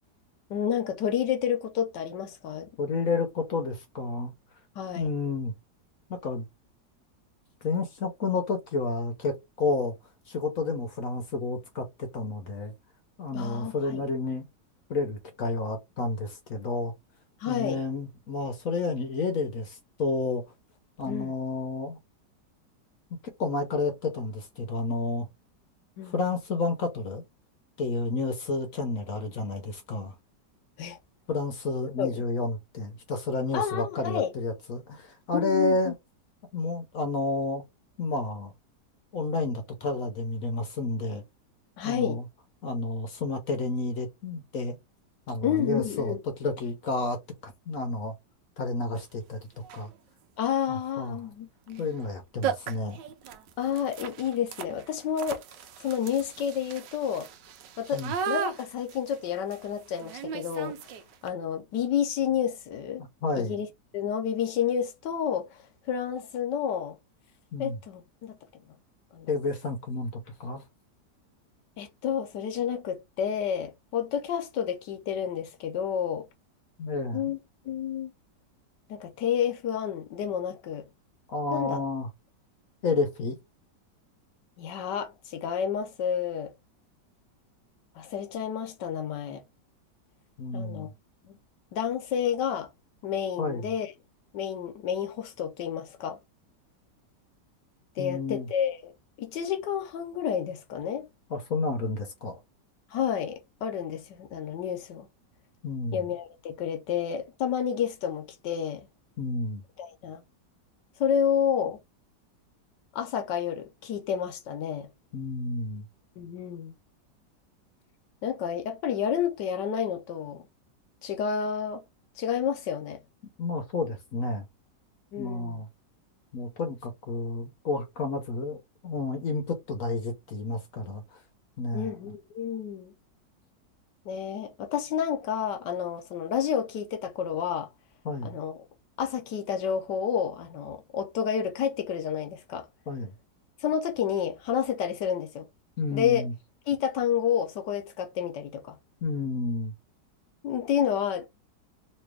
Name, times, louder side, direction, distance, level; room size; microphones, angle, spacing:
voice 1, 0.5-2.7 4.8-5.1 13.3-14.0 17.4-17.8 21.1-21.3 26.0-26.2 30.8-31.0 32.0-32.1 33.5-34.3 35.3-35.9 41.8-42.2 45.4-46.2 50.4-51.9 53.6-55.4 55.8-57.3 57.8-60.8 61.2-63.0 63.3-63.7 63.9-65.6 65.9-67.0 67.6-68.4 69.1-69.3 71.8-76.3 77.1-77.4 77.6-78.1 78.9-80.9 81.5-81.8 84.6-86.5 87.9-89.4 90.5-90.9 91.3-91.4 91.7-92.7 93.0-93.9 94.3-96.2 98.0-98.9 99.2-101.1 102.9-105.1 105.9-108.9 109.8-110.2 111.0-111.8 112.9-114.9 116.2-116.7 118.2-120.4 121.0-121.8 122.2-123.0 125.1-125.6 131.7-132.9 134.0-137.7 138.2-138.6 139.0-142.7 143.6-145.5 145.9-146.3 146.7-148.8 150.4-151.3, left 8 dB, 75° left, 1.3 m, -30 dB
voice 2, 2.8-4.3 4.9-5.5 6.1-6.5 7.6-9.9 10.3-12.7 13.2-14.4 14.9-16.9 17.5-20.4 21.0-22.0 23.4-25.3 26.1-27.2 27.8-30.1 31.3-35.9 36.5-37.6 38.0-38.5 39.1-41.2 41.8-42.2 42.6-44.8 45.3-48.1 48.6-49.5 49.7-49.9 50.7-51.2 51.8-53.0 57.9-58.1 63.0-63.6 67.5-67.8 69.3-70.6 76.8-77.3 81.3-82.1 82.8-83.4 90.4-90.9 93.4-93.7 98.0-98.5 101.3-102.4 105.6-106.0 109.2-109.6 115.1-115.9 123.4-124.5 125.2-125.7 126.3-128.6 128.8-131.2 131.6-131.9 138.0-138.4 142.9-143.1 145.8-146.3 149.0-149.7, left 3 dB, 60° left, 1.1 m, -30 dB
sound 1, 49.0-49.1 49.6-50.0 51.7-51.8 52.1-52.2 52.4-61.3, right 8 dB, 85° right, 1.3 m, -36 dB
3.2 x 2.9 x 3.3 m
omnidirectional pair, 1.9 m